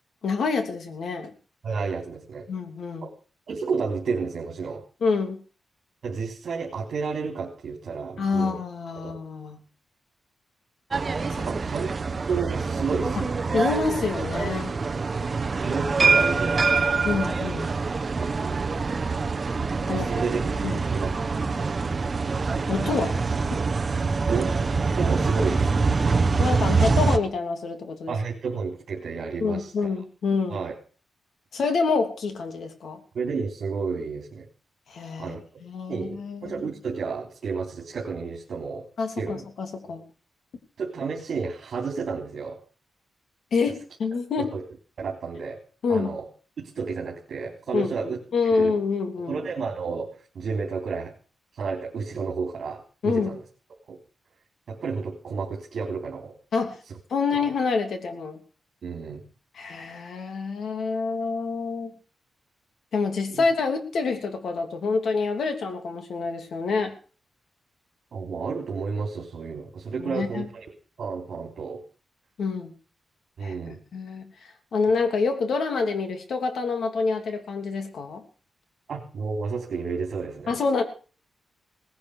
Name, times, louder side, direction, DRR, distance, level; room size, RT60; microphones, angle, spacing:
voice 1, 0.2-1.3 2.5-3.1 5.0-5.4 8.2-9.6 11.3-11.5 13.5-14.7 17.0-17.7 19.9-20.0 20.6-20.8 22.7-23.2 26.4-28.1 29.4-30.6 31.5-33.0 34.9-36.5 39.0-40.0 43.5-44.5 45.8-46.1 47.7-47.9 48.3-49.4 53.0-53.4 56.5-56.8 57.1-58.4 59.5-61.9 62.9-66.9 70.0-70.4 72.4-72.7 73.4-78.2 80.5-80.8, left 4 dB, 70° left, 7 dB, 3.1 m, -27 dB
voice 2, 1.6-2.4 3.0-3.1 3.5-4.8 6.0-8.6 9.0-9.2 11.4-11.9 12.2-13.2 15.6-16.8 18.2-18.6 19.9-21.1 24.3-24.6 25.0-25.7 28.1-29.9 30.5-30.7 33.1-34.5 35.2-35.6 35.9-38.9 39.2-39.4 39.8-39.9 40.8-42.6 44.4-44.6 45.0-45.6 45.9-46.2 46.6-48.2 48.5-48.8 49.3-50.1 50.3-51.1 51.5-53.4 53.9-54.0 54.7-56.3 57.3-57.5 58.8-59.2 63.3-63.4 68.1-70.6 71.0-71.8 73.4-73.8 78.9-80.5, right 5 dB, 60° right, -1 dB, 3.4 m, -31 dB
sound 1, 10.9-27.2, right 4 dB, 30° right, 1.2 m, -25 dB
18.5 x 10.5 x 6.6 m, 0.39 s
wide cardioid pair, 160°, 0 cm